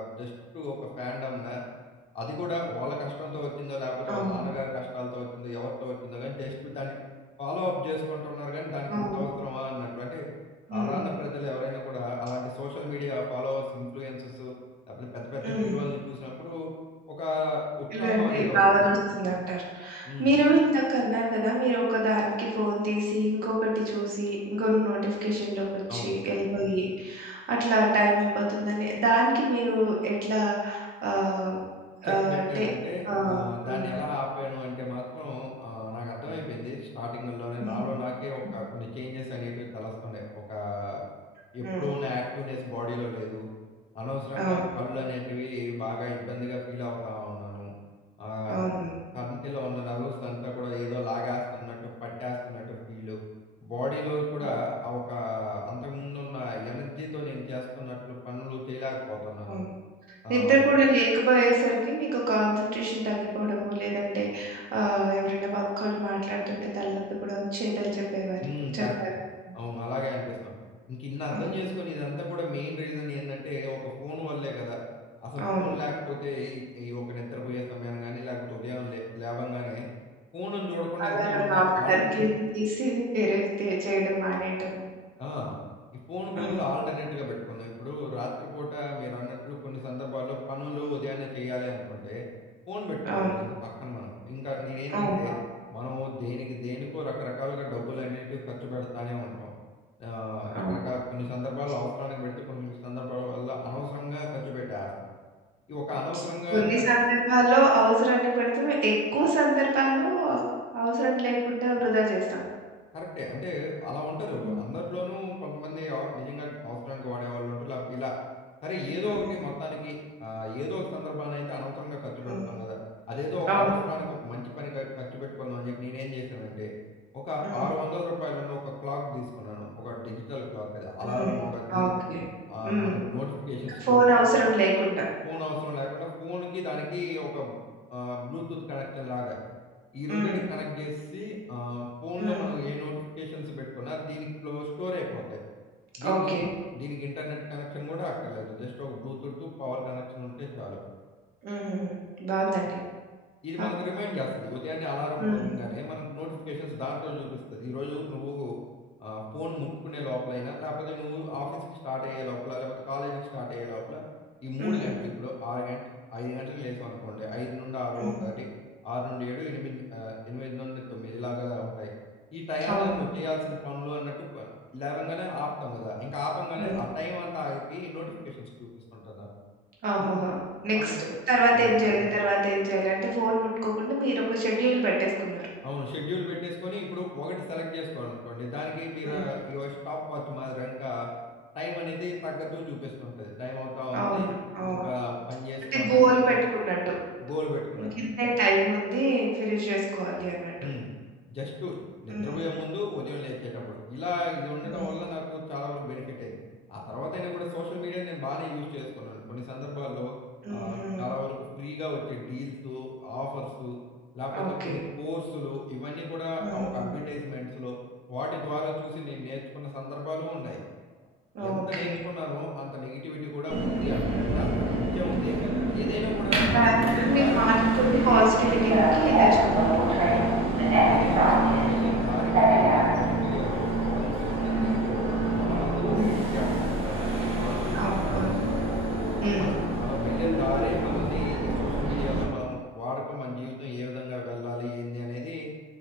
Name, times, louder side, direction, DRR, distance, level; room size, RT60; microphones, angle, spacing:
voice 1, 0.0-1.6 2.1-6.9 7.4-10.3 10.7-14.5 14.9-16.7 17.1-18.9 20.0-20.4 25.9-26.1 32.0-41.0 41.5-43.5 43.9-47.7 48.2-48.6 49.1-53.2 53.6-59.6 60.2-60.6 68.4-68.9 69.5-70.5 70.9-74.8 75.2-79.9 80.3-82.2 85.2-85.6 86.1-92.2 92.7-95.3 95.7-99.5 100.0-104.9 105.7-106.9 112.9-118.1 118.6-122.8 123.1-126.7 127.1-131.9 132.5-134.0 135.2-137.6 137.9-139.4 139.9-145.4 146.0-146.3 146.7-150.8 153.4-158.6 159.0-164.0 164.4-165.8 166.1-168.5 168.8-171.9 172.3-179.3 180.0-180.1 180.7-181.0 181.5-181.7 185.6-191.1 191.5-194.3 194.7-196.0 197.2-197.9 200.6-200.9 201.3-206.3 206.7-210.1 210.5-213.8 214.1-217.8 218.1-220.6 221.4-225.3 225.7-227.4 230.0-230.3 230.8-238.7 239.2-245.5, left 2 dB, 35° left, -2 dB, 0.7 m, -34 dB
voice 2, 4.1-4.5 8.9-9.2 10.7-11.1 15.4-15.8 17.9-31.6 32.0-32.7 33.0-34.0 37.6-37.8 38.4-38.5 41.6-42.0 44.4-44.6 48.5-48.9 54.4-54.6 59.5-59.6 60.3-68.4 68.7-69.1 69.5-69.6 71.3-71.5 75.4-75.8 81.0-84.7 86.3-86.6 93.0-93.3 94.9-95.4 100.5-100.7 106.5-110.5 110.7-112.5 114.4-114.6 119.0-119.2 122.2-122.6 123.5-123.7 124.0-124.1 127.4-127.7 131.0-131.4 131.7-132.3 132.6-133.0 133.8-135.1 140.1-140.5 142.2-142.5 146.0-146.5 151.4-152.8 153.6-153.7 155.2-155.6 164.6-164.9 167.9-168.2 172.7-173.0 176.6-176.8 179.8-185.4 189.0-189.3 193.9-194.9 195.7-197.0 197.8-200.6 202.1-202.4 204.7-205.0 210.4-211.1 214.3-214.8 216.4-217.0 221.3-222.0 226.5-229.7 231.1-231.2 234.5-234.8 235.9-236.2 237.7-238.4 239.2-239.6, right 1 dB, 60° right, -2 dB, 0.9 m, -26 dB
Subway metro underground, 223.5-242.2, right 1 dB, 35° right, 0.6 m, -25 dB
3.9 x 2.4 x 3.0 m, 1.4 s
cardioid pair, 110°, 17 cm